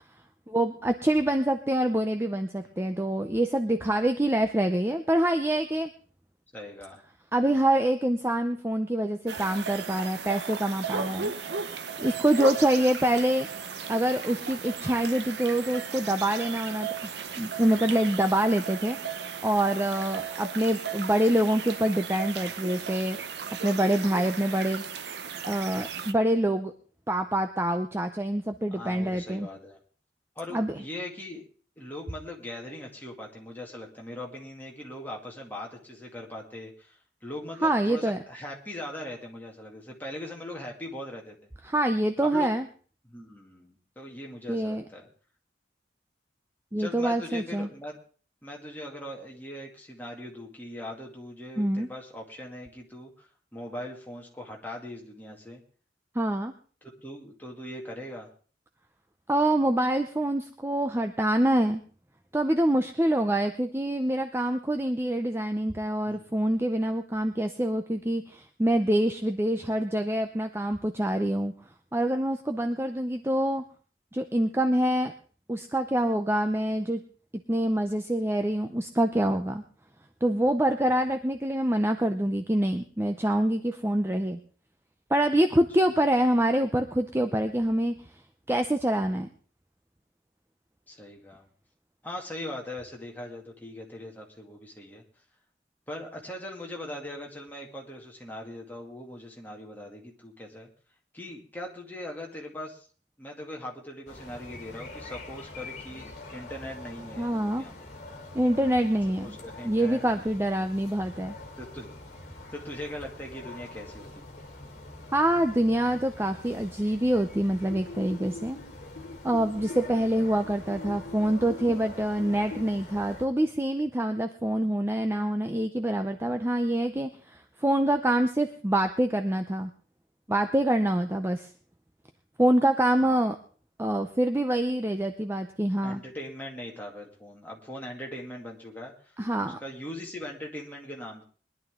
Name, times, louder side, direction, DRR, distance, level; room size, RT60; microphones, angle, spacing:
voice 1, 0.5-5.9 7.3-11.3 12.0-13.5 13.9-16.9 17.4-19.1 19.4-23.2 23.6-24.8 25.5-26.7 27.1-29.5 30.5-30.8 37.6-38.2 41.7-42.6 44.5-44.8 46.7-47.7 51.6-51.9 56.1-56.5 59.3-61.8 62.3-71.5 71.9-73.6 74.1-75.1 75.5-77.0 77.5-79.6 80.2-84.4 85.1-87.9 88.5-89.3 107.2-107.6 108.3-109.4 109.6-111.3 115.1-118.6 119.2-129.7 130.3-131.5 132.4-133.4 133.8-136.0 139.2-139.6, right 1 dB, 15° right, 7 dB, 0.6 m, -26 dB
voice 2, 6.5-7.0 18.0-18.1 28.7-29.8 30.4-31.4 31.8-41.4 42.2-42.5 43.0-45.1 46.8-48.0 48.4-55.6 56.8-58.3 66.1-66.2 72.5-72.7 90.9-91.4 92.0-95.0 95.9-100.7 101.1-102.9 103.2-107.8 109.2-110.3 111.6-111.9 112.5-114.2 125.0-125.2 130.5-130.6 133.0-133.3 135.8-139.2 139.6-141.2, left 1 dB, 10° left, -1 dB, 2.4 m, -40 dB
sound 1, 9.3-26.1, right 6 dB, 70° right, 0.8 m, -36 dB
sound 2, 104.1-123.3, left 2 dB, 45° left, 3.0 m, -45 dB
sound 3, 117.7-122.7, left 3 dB, 65° left, 1.0 m, -43 dB
21.5 x 11.5 x 3.7 m, 0.41 s
head